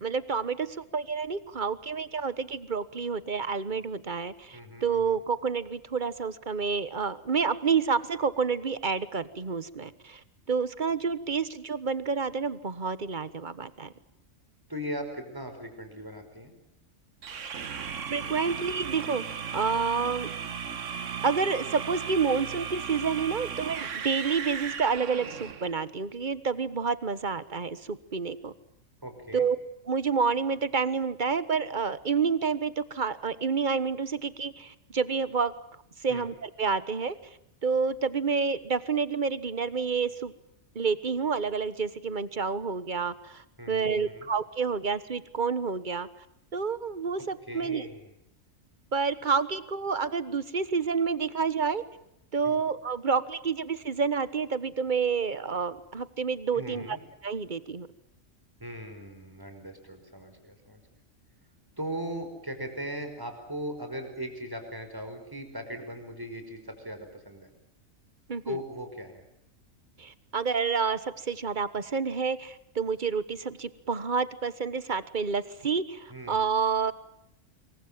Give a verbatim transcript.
मतलब tomato soup वगैरह नहीं, खाओके में क्या होता है कि ब्रोकली होता है, आलमंड होता है, हुँ, हुँ, तो हुँ। कोकोनट भी थोड़ा-सा उसका मैं अ, मैं अपने हिसाब से कोकोनट भी ऐड करती हूँ उसमें। तो उसका जो टेस्ट जो बनकर आता है ना, बहुत ही लाजवाब आता है। तो ये आप कितना फ्रीक्वेंटली बनाती हैं? फ्रीक्वेंटली देखो, अ, अगर सपोज़ कि मानसून की सीज़न है ना, तो मैं डेली बेसिस पे अलग-अलग सूप बनाती हूँ, क्योंकि तभी बहुत मज़ा आता है सूप पीने को। ओके। तो मुझे मॉर्निंग में तो टाइम नहीं मिलता है, पर अ, इवनिंग टाइम पे तो खा अ, इवनिंग आई मीन टू से, क्योंकि जब भी वर्क से हुँ। हम घर पे आते हैं, तो तभी मैं डेफ़िनेटली मेरे डिनर में ये सूप लेती हूँ अलग-अलग, जैसे कि मंचाऊ हो गया, हुँ, हुँ, फिर हुँ। खाओके हो गया, स्वीट कॉर्न हो गया, तो वो सब ओके। मैं ले पर खाओके को अगर दूसरे सीज़न में देखा जाए, तो हुँ। अ, ब्रोकली की जब भी सीज़न आती है, तभी तो मैं अ, हफ़्ते में दो तीन बार हुँ। बना ही देती हूँ। हुँ, अंडरस्टूड समझ गया, समझ गया। तो क्या कहते हैं, आपको अगर एक चीज़ आप कहना चाहोगे कि पैकेट बंद मुझे ये चीज़ सबसे ज़्यादा पसंद है, हुँ, तो हुँ। वो क्या है? अगर अ, सबसे ज़्यादा पसंद है, तो मुझे रोटी सब्ज़ी बहुत पसंद है, साथ में लस्सी, हुँ। और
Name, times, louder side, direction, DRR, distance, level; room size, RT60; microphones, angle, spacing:
voice 1, 0.0-10.2 10.5-13.9 18.1-19.2 19.5-20.3 21.2-28.5 29.3-29.6 29.9-35.5 36.0-37.1 37.6-40.3 40.7-46.1 46.5-47.9 48.9-51.8 52.3-57.0 57.2-57.9 68.3-68.6 70.0-76.9, right 5 dB, 40° right, 15 dB, 1.4 m, -29 dB
voice 2, 4.5-5.2 14.7-16.5 29.0-29.5 36.1-36.3 43.6-44.3 47.5-48.1 52.4-52.6 56.5-57.0 58.6-60.8 61.8-67.5 68.4-69.2 76.1-76.4, equal, 15° right, 6 dB, 5.4 m, -39 dB
sound 1, 17.2-25.7, right 7 dB, 65° right, 1.6 m, -36 dB
27.0 x 23.5 x 7.4 m, 0.79 s
omnidirectional pair, 1.4 m